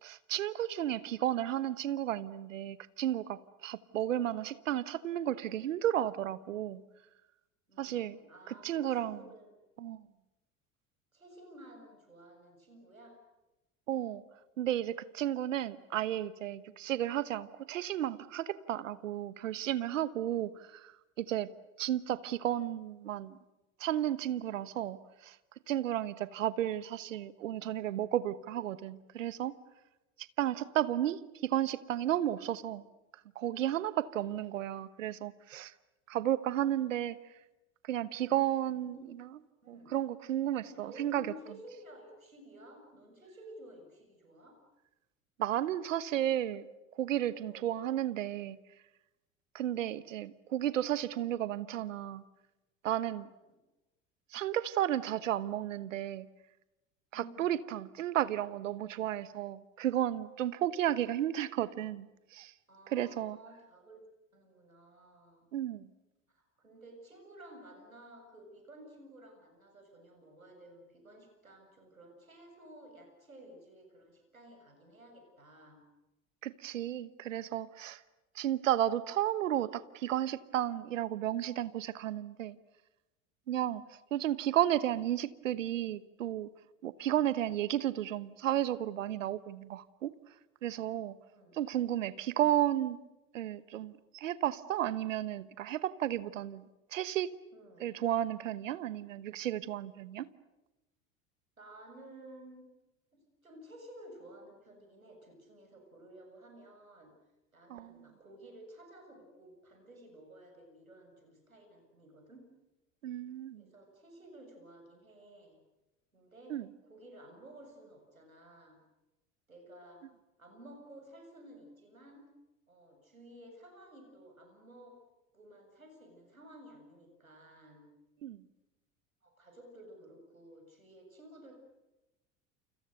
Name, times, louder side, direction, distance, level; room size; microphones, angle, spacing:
voice 1, 0.0-6.8 7.8-8.2 8.6-9.2 9.8-10.0 13.9-14.2 14.6-20.9 21.2-21.5 21.8-23.4 23.8-25.0 25.2-25.4 25.7-29.5 30.4-32.8 33.3-35.7 36.1-37.2 37.8-38.9 39.9-41.3 45.4-46.7 47.0-48.6 49.5-52.2 52.8-53.3 54.3-56.3 57.1-62.5 62.9-63.4 65.5-65.9 76.4-78.0 78.3-82.6 83.5-83.8 84.1-86.5 86.8-90.1 90.6-91.1 91.5-93.0 93.3-96.7 96.9-97.3 97.8-100.3 107.7-108.0 113.0-113.6 116.5-116.7 128.2-128.4, right 12 dB, 70° right, 1.2 m, -33 dB
voice 2, 7.7-8.6 8.9-9.5 11.1-13.2 30.5-30.8 36.7-36.9 38.9-39.1 39.6-39.9 40.6-44.6 47.4-47.7 53.2-53.3 57.1-57.6 62.7-64.0 64.3-65.5 66.3-75.8 91.3-91.6 97.5-97.9 101.6-102.6 103.1-107.1 107.5-112.5 113.6-115.6 116.1-116.6 116.8-118.8 119.5-120.0 120.4-122.2 122.7-125.0 125.3-127.9 129.2-131.5, right 1 dB, 85° right, 7.5 m, -54 dB
30.0 x 29.5 x 6.7 m
figure-of-eight pair, 75°, 40 cm